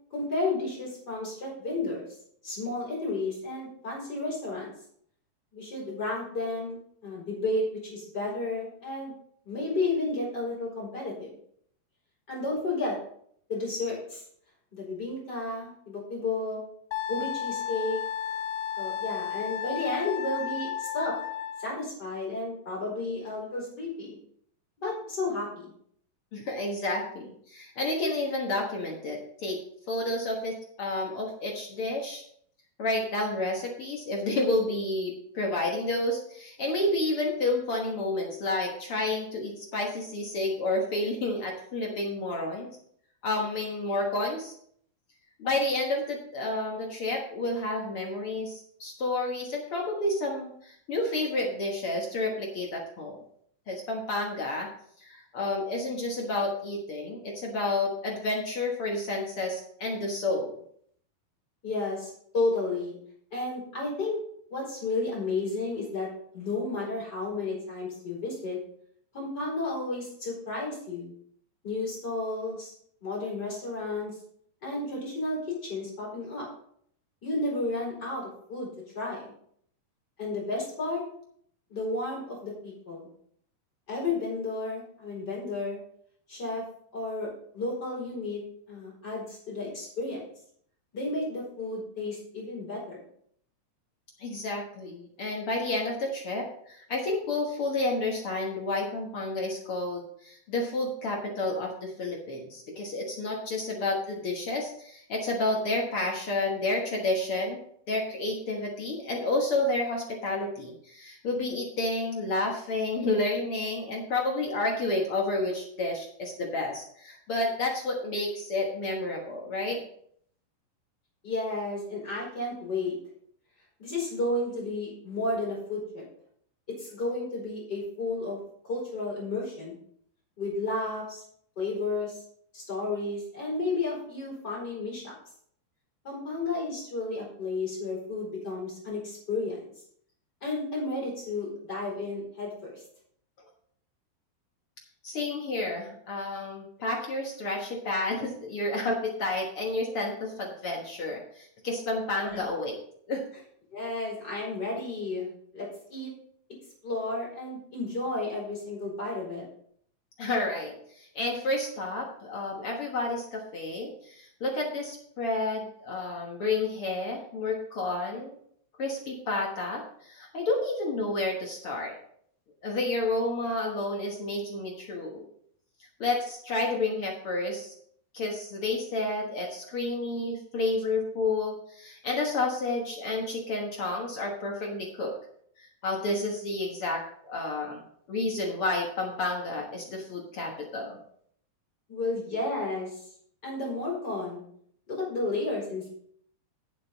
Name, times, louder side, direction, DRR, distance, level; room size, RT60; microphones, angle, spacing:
voice 1, 0.1-2.1 2.4-4.7 5.5-9.1 9.4-11.3 12.3-13.0 13.5-14.2 14.7-16.6 17.1-18.0 18.8-21.1 21.6-24.2 24.8-25.7 61.6-62.9 63.3-64.2 64.5-68.6 69.1-71.1 71.6-72.7 73.0-74.1 74.6-76.5 77.2-78.7 78.9-79.3 80.2-81.0 81.7-83.1 83.9-85.8 86.3-86.6 86.9-87.3 87.5-88.4 88.7-90.2 90.9-93.0 121.2-122.9 123.8-126.0 126.8-128.4 128.6-129.8 130.4-131.2 131.6-132.2 132.5-135.1 136.0-139.7 140.4-142.8 152.2-152.4 153.7-156.1 156.8-159.4 191.9-193.0 193.4-194.4 194.9-195.9, left 2 dB, 30° left, -4 dB, 4.6 m, -32 dB
Wind instrument woodwind instrument, 16.9-21.8, left 9 dB, 90° left, 2.4 m, -33 dB
voice 2, 26.3-29.6 29.9-32.2 32.8-42.8 43.2-44.5 45.4-53.2 53.7-54.7 55.0-60.6 94.2-107.6 107.9-119.8 145.0-152.8 153.1-153.2 160.2-168.4 168.8-171.9 172.6-175.2 176.0-177.7 178.1-185.1 185.6-187.8 188.1-191.0, left 2 dB, 55° left, 0 dB, 1.7 m, -30 dB
10.5 x 7.7 x 4.0 m, 0.65 s
omnidirectional pair, 4.0 m